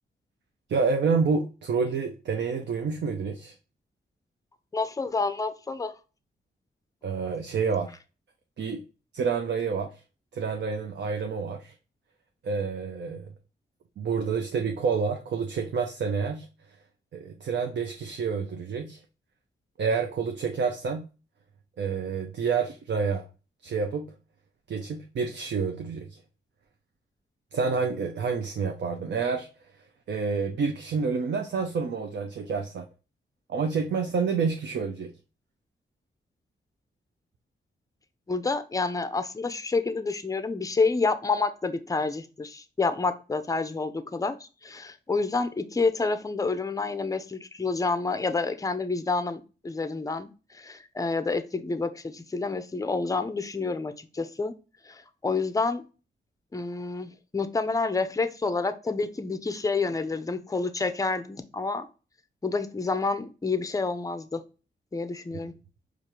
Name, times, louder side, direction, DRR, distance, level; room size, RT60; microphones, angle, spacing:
voice 1, 0.7-3.5 7.0-7.9 8.6-8.8 9.1-9.9 10.3-11.7 12.4-13.3 14.0-16.5 17.1-19.0 19.8-21.0 21.8-23.2 23.6-24.1 24.7-26.2 27.5-29.5 30.1-32.8 33.5-35.1, right 5 dB, 65° right, 4 dB, 0.5 m, -28 dB
voice 2, 4.7-5.9 38.3-54.5 54.8-55.8 56.5-61.9 62.4-64.4 64.9-65.5, left 3 dB, 15° left, 11 dB, 0.4 m, -29 dB
4.7 x 2.4 x 2.9 m, 0.33 s
cardioid pair, 75°, 19 cm